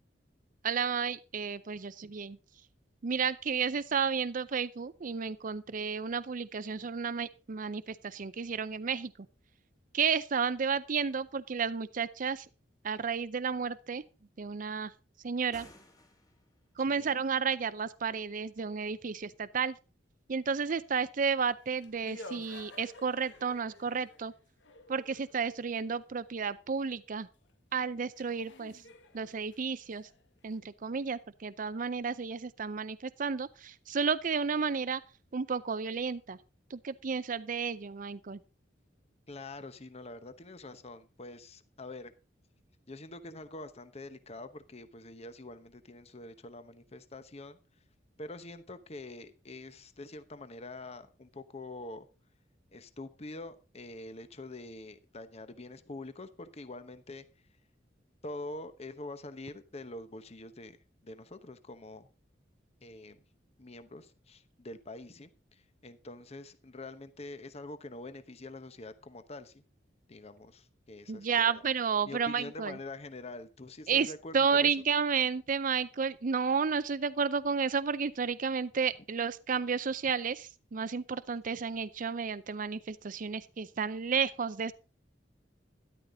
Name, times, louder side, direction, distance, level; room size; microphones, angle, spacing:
voice 1, 0.6-2.4 3.0-9.1 9.9-12.5 12.8-14.0 14.4-14.9 15.2-15.7 16.8-19.8 20.3-24.3 24.9-27.3 27.7-28.7 29.1-30.1 30.4-35.0 35.3-36.4 36.7-38.4 71.1-72.8 73.9-84.7, right 6 dB, 45° right, 0.5 m, -32 dB
sound 1, 15.4-16.7, left 1 dB, 20° left, 1.9 m, -56 dB
voice 2, 16.9-17.2 39.3-42.1 42.9-47.6 48.2-52.1 52.7-57.2 58.2-60.8 61.0-62.1 62.8-63.2 63.6-69.6 70.1-71.6 72.0-74.7, left 2 dB, 35° left, 1.0 m, -45 dB
sound 2, 21.3-25.6 27.5-27.6 28.1-30.6, left 2 dB, 90° left, 1.6 m, -52 dB
13.0 x 11.5 x 3.9 m
head